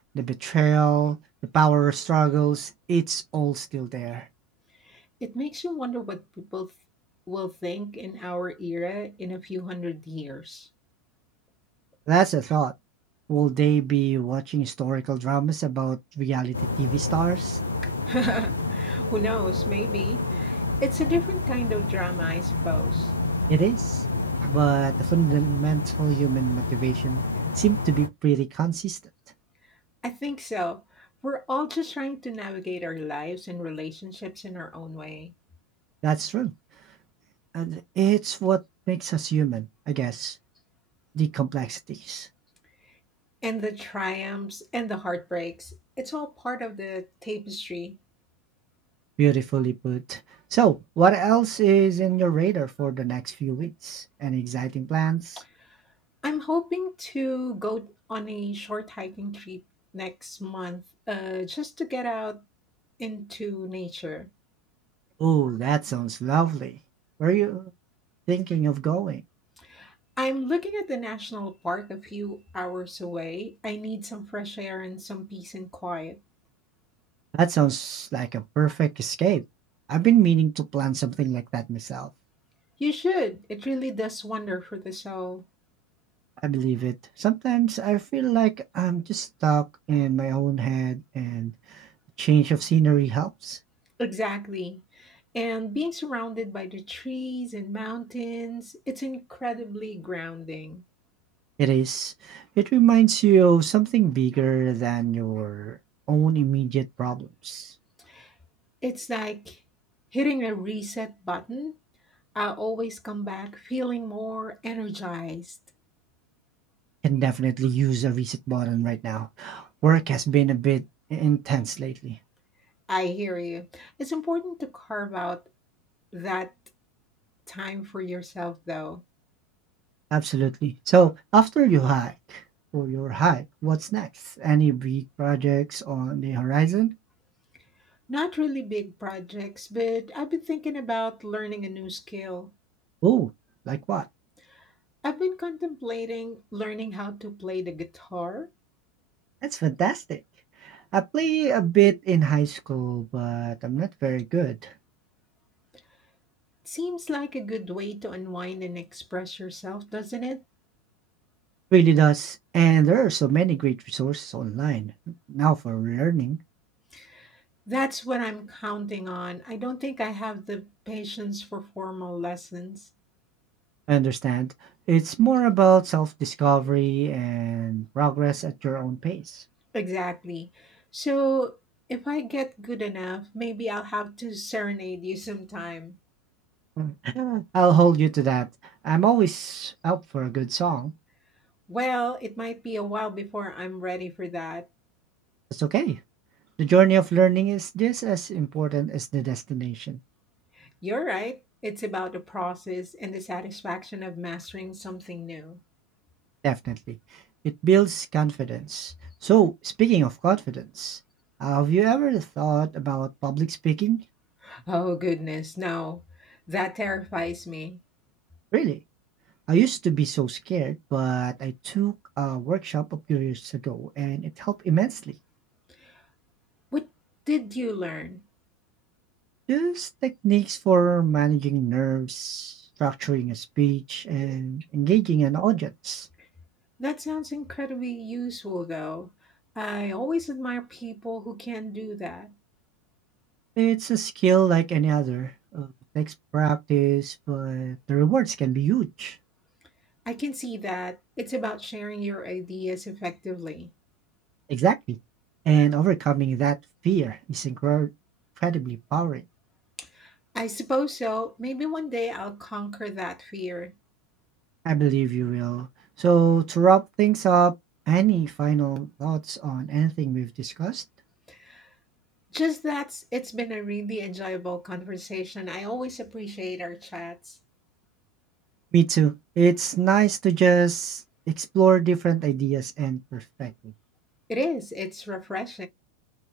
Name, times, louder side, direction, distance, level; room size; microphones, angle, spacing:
voice 1, 0.1-1.2 1.5-4.3 12.1-12.7 13.3-17.6 23.5-24.0 24.4-27.2 27.5-29.0 36.0-36.5 37.5-40.4 41.1-42.3 49.2-50.2 50.5-55.4 65.2-66.8 67.2-67.7 68.3-69.2 77.3-79.4 79.9-82.1 86.4-91.9 92.2-93.6 101.6-105.8 106.1-107.7 117.0-120.8 121.1-122.2 130.1-132.4 132.7-136.9 143.0-143.3 143.7-144.1 149.4-150.2 150.6-154.7 161.7-166.4 173.9-174.5 174.9-179.4 186.8-190.9 195.5-196.0 196.6-200.0 206.4-208.9 209.2-211.0 211.4-214.0 218.5-218.8 219.5-225.2 229.5-236.1 243.6-245.7 245.9-249.2 254.5-255.0 255.5-256.6 256.8-257.9 258.4-259.2 264.6-265.7 266.0-267.5 267.9-270.8 278.7-283.5, right 9 dB, 30° right, 0.3 m, -23 dB
voice 2, 4.8-6.7 7.3-10.7 17.8-23.1 30.0-35.3 43.4-47.9 56.2-59.6 59.9-60.8 61.1-62.4 63.0-64.3 69.6-76.2 82.8-85.4 94.0-100.8 108.1-108.3 108.8-109.6 110.1-111.8 112.3-115.6 122.9-125.4 126.1-126.5 127.5-129.0 138.1-142.5 144.5-144.6 145.0-148.5 156.7-160.4 166.9-167.4 167.7-172.9 179.7-181.6 181.9-185.9 191.7-194.6 200.6-205.6 214.4-217.8 225.8-226.0 226.7-226.9 227.3-228.2 236.8-239.1 239.6-242.3 250.1-253.7 259.8-263.7 271.3-271.7 272.3-277.4 284.3-285.7, left 1 dB, 5° left, 0.6 m, -32 dB
sound 1, 16.5-28.1, left 3 dB, 80° left, 0.4 m, -27 dB
2.2 x 2.0 x 3.2 m
figure-of-eight pair, 90°, 0 cm